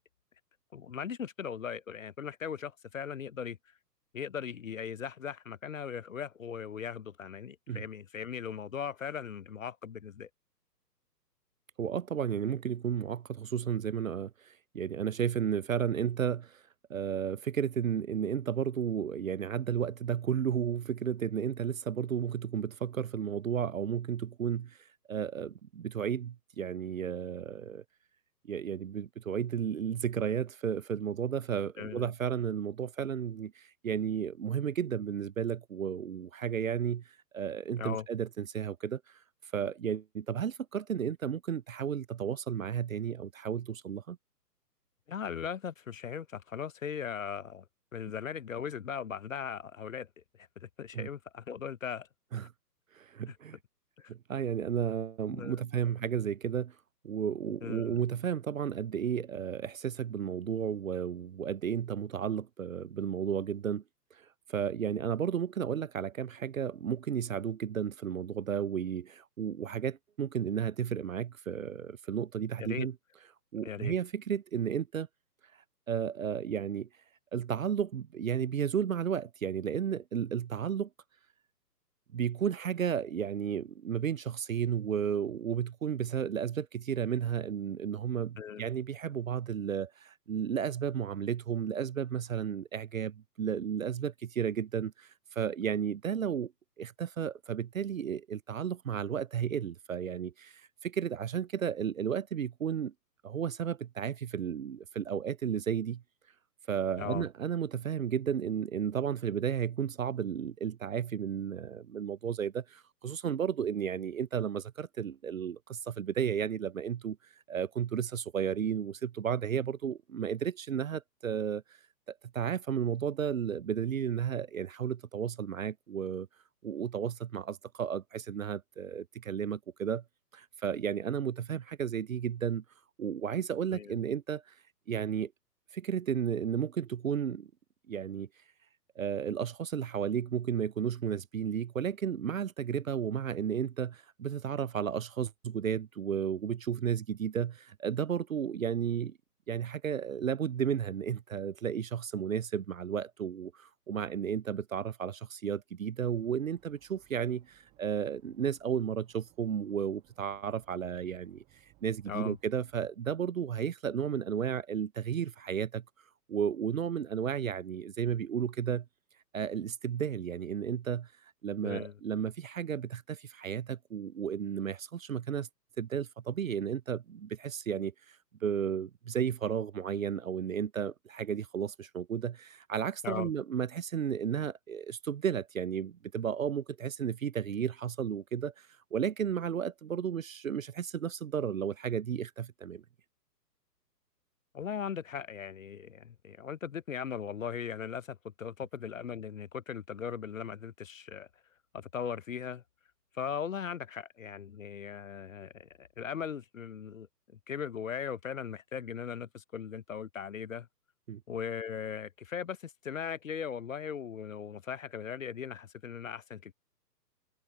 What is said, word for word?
ما عنديش مشكلة والله، يعني كل اللي محتاجه شخص فعلًا يقدر ي يقدر ي يزحزح مكانها وياخ وياخ وياخده فاهماني؟ إمم. فاهمني فاهمني؟ لو الموضوع فعلًا مُعقّد بالنسبة لي. هو آه طبعًا، يعني ممكن يكون مُعقّد خصوصًا زي ما أنا يعني أنا شايف إن فعلًا أنت آآ فكرة إن إن أنت برضه يعني عدّى الوقت ده كُلّه وفكرة إن أنت لسه برضه ممكن تكون بتفكّر في الموضوع أو ممكن تكون آآ بتُعيد يعني آه، ي يعني ب بتُعيد ال الذكريات في في الموضوع ده، فواضح فعلًا إن الموضوع فعلًا يعني مهم جدًا بالنسبة لك و وحاجة يعني آآ أنت مش آه. قادر تنساها وكده، فيعني طَب هل فكّرت إن أنت ممكن تحاول تتواصل معاها تاني أو تحاول توصل لها؟ لأ للأسف مش هينفع خلاص هي من زمان اتجوّزت بقى وبقى عندها أولاد مش إمم. هينفع الموضوع انتهى. آه، يعني أنا مُتفهِّم حاجة زي كده و و إمم. ومُتفهِّم طبعًا قد إيه آآ إحساسك بالموضوع و وقد إيه أنت مُتعلّق ب بالموضوع جدًا. فيعني أنا برضه ممكن أقول لك على كام حاجة ممكن يساعدوك جدًا في الموضوع ده و وحاجات ممكن إنها تفرق معاك في في النقطة دي يا ريت، تحديدًا، يا ريت. وهي فكرة إن أنت آآ آآ يعني التعلُّق ب يعني بيزول مع الوقت، يعني لإن ال التعلُّق بيكون حاجة يعني ما بين شخصين و وبتكون بس لأسباب كتيرة منها إن إن هُم إمم. يعني بيحبّوا بعض ل لأسباب معاملتهم، لأسباب مثلًا إعجاب، ل لأسباب كتيرة جدًا، فيعني ده لو اختفى فبالتالي آآ التعلُّق مع الوقت هيقِل، فيعني فكرة عشان كده ال الوقت بيكون هو سبب التعافي في ال في الأوقات اللي زي دي. آه. فأنا أنا متفهم جدًا إن إن طبعًا في البداية هيكون صعب ال التعافي من من موضوع زي ده، خصوصًا برضه إن يعني أنت لمّا ذكرت ال القصة في البداية يعني لمّا أنتم آآ كنتم لسه صغيرين وسِبتوا بعض، هي برضه ما قدرتش إنها ت ت تتعافى من الموضوع ده ل بدليل إنها يعني حاولت تتواصل معاك و و وتواصلت مع أصدقائك بحيث إنها ت تكلمك وكده، فيعني أنا متفهم حاجة زي دي جدًا، و وعايز أقول لك أيوه. إن أنت يعني فكرة إن إن ممكن تكون يعني آآ الأشخاص اللي حواليك ممكن ما يكونوش مناسبين ليك، ولكن مع التجربة ومع إن أنت بتتعرّف على أشخاص جداد و وبتشوف ناس جديدة، ده برضه يعني يعني حاجة لابد منها إن أنت تلاقي شخص مناسب مع الوقت و ومع إن أنت بتتعرّف على شخصيات جديدة، وإن أنت بتشوف يعني آآ ناس أول مرّة تشوفهم و وبتتعرّف على يعني ناس جديدة آه. وكده، فده برضه هيخلق نوع من أنواع التغيير في حياتك و ونوع من أنواع يعني زي ما بيقولوا كده آآ الاستبدال، يعني إن أنت لمّا إمم. لمّا في حاجة بتختفي في حياتك و وإن ما يحصلش مكانها استبدال، فطبيعي إن أنت بتحس يعني ب بزي فراغ معيّن أو إن أنت الحاجة دي خلاص مش موجودة، على عكس طبعًا آه. ما ما تحس إن إنها استُبدلت، يعني بتبقى آه ممكن تحس إن في تغيير حصل وكده، ولكن مع الوقت برضه مش مش هتحس بنفس الضرر لو الحاجة دي اختفت تمامًا يعني. والله عندك حق يعني يعني هو أنت اديتني أمل والله، أنا للأسف كنت فاقد الأمل من كتر التجارب اللي أنا ما قدرتش أتطور فيها، فوالله عندك حق يعني آآ الأمل م كبر جوايا وفعلًا محتاج إن أنا أنفذ كل اللي أنت قُلت عليه ده، إمم. وكفاية بس استماعك ليّا والله و ونصايحك الغالية دي، أنا حسيت إن أنا أحسن كتير.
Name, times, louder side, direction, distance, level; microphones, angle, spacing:
voice 1, 0.7-3.6 4.1-10.3 31.8-32.1 37.8-38.1 45.1-47.6 47.9-50.1 50.4-52.1 52.4-52.5 53.3-53.4 54.0-54.1 55.3-55.6 57.6-58.0 72.6-72.9 73.6-73.9 88.4-88.7 107.0-107.3 133.7-133.9 162.1-162.4 171.6-172.0 183.0-183.3 194.5-201.3 201.7-202.6 203.1-207.1 207.5-210.7 211.3-216.5, left 7 dB, 50° left, 0.7 m, -39 dB
voice 2, 11.8-16.6 16.9-24.8 25.1-27.8 28.5-37.0 37.3-39.2 39.5-44.2 50.9-51.1 52.3-52.5 52.9-53.6 54.1-56.7 57.0-63.8 64.2-72.9 73.5-75.1 75.9-76.9 77.3-80.9 82.1-96.5 96.8-102.9 103.2-106.0 106.7-117.2 117.5-121.6 122.1-126.3 126.6-130.0 130.3-132.6 133.0-134.4 134.9-135.3 135.7-137.5 137.9-138.3 139.0-149.2 149.5-161.4 161.8-165.8 166.3-168.9 169.3-171.1 171.4-175.5 175.8-192.8 211.1-211.2, right 8 dB, 55° right, 0.5 m, -33 dB
sound 1, 156.0-162.9, right 23 dB, 15° right, 1.5 m, -66 dB
figure-of-eight pair, 130°, 50 cm